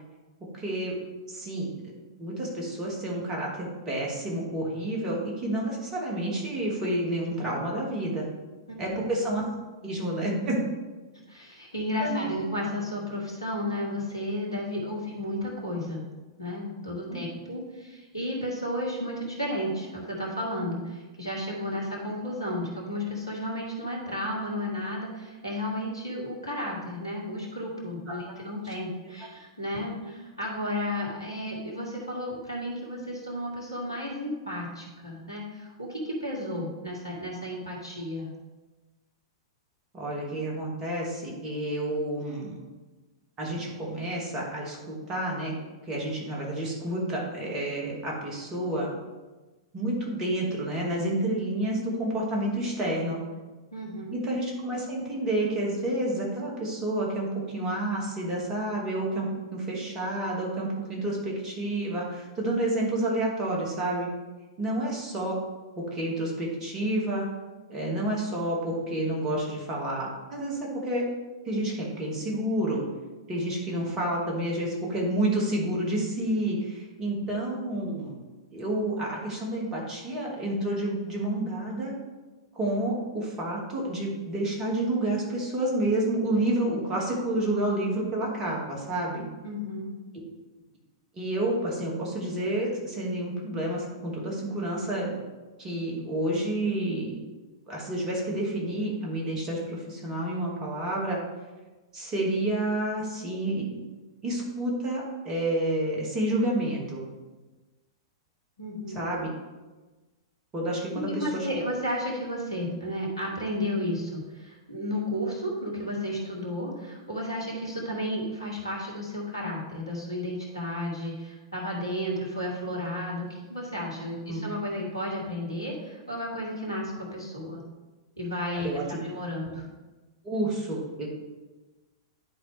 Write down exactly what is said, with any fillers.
Porque, sim, muitas pessoas têm um caráter péssimo, horrível e que não necessariamente foi nenhum trauma da vida. É porque são assim mesmo, né. Engraçado que com essa sua profissão, né, você deve ouvir muita coisa, né, todo o tempo, e pessoas muito diferentes, é o que você está falando, que já chegou nessa conclusão de que algumas pessoas realmente não é trauma, não é nada, é realmente o caráter, né, o escrúpulo ali que não Exatamente, tem, né. exatamente. Agora, eh, e você falou para mim que você se tornou uma pessoa mais empática, né. O que que pesou nessa nessa empatia? Olha, o que que acontece, eu a gente começa a escutar, né, porque a gente na verdade escuta, eh, a pessoa muito dentro, né, nas entrelinhas do comportamento externo. Uhum, Então a gente começa a entender que às vezes aquela pessoa que é um pouquinho ácida, sabe, ou que é um pouquinho fechada, ou que é um pouquinho introspectiva, tô dando exemplos aleatórios, sabe. Não é só porque é introspectiva, eh, não é só porque não gosta de falar, às vezes é porque tem gente que é porque é inseguro, tem gente que não fala também às vezes porque é muito seguro de si. Então, eu a a questão da empatia entrou de de mão dada com o fato de deixar de julgar as pessoas mesmo, o livro o clássico julgar o livro pela capa, sabe. uhum, E e eu, assim, eu posso dizer sem nenhum problema, assim, com toda a segurança que hoje, assim, se eu tivesse que definir a minha identidade profissional em uma palavra, seria, assim, escuta, eh, sem julgamento, uhum. sabe. Quando acho que quando a E pessoa você chega você acha que você, né, aprendeu isso no curso, no que você estudou, ou você acha que isso também faz parte do seu caráter, da sua identidade, estava dentro, foi aflorado, o que que você acha? Isso é uma coisa que pode aprender ou é uma coisa que nasce com a pessoa e olha, vai eu se acho que aprimorando? curso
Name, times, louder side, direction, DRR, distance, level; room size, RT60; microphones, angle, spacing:
voice 1, 0.5-1.0 1.3-1.9 2.2-8.3 8.8-9.4 9.8-10.6 12.0-12.2 17.1-17.2 28.1-28.3 39.9-42.5 43.4-45.6 45.9-48.9 49.7-53.2 54.1-64.1 64.6-65.4 65.8-67.3 67.7-71.1 71.4-72.8 73.3-78.1 78.5-81.9 82.5-89.2 91.1-95.2 95.6-97.1 97.7-101.2 101.9-103.8 104.2-107.0 108.9-109.3 110.5-111.5 124.3-124.4 128.6-128.8 130.2-131.1, right 1 dB, 25° right, -2 dB, 2.2 m, -29 dB
voice 2, 8.8-9.1 11.3-16.0 16.4-38.3 53.7-54.1 77.1-77.5 89.4-89.9 108.6-109.1 110.9-127.6 128.2-128.7 129.0-129.6, left 1 dB, 85° left, -2 dB, 2.1 m, -33 dB
11.0 x 4.0 x 3.5 m, 1.2 s
figure-of-eight pair, 100°, 2 cm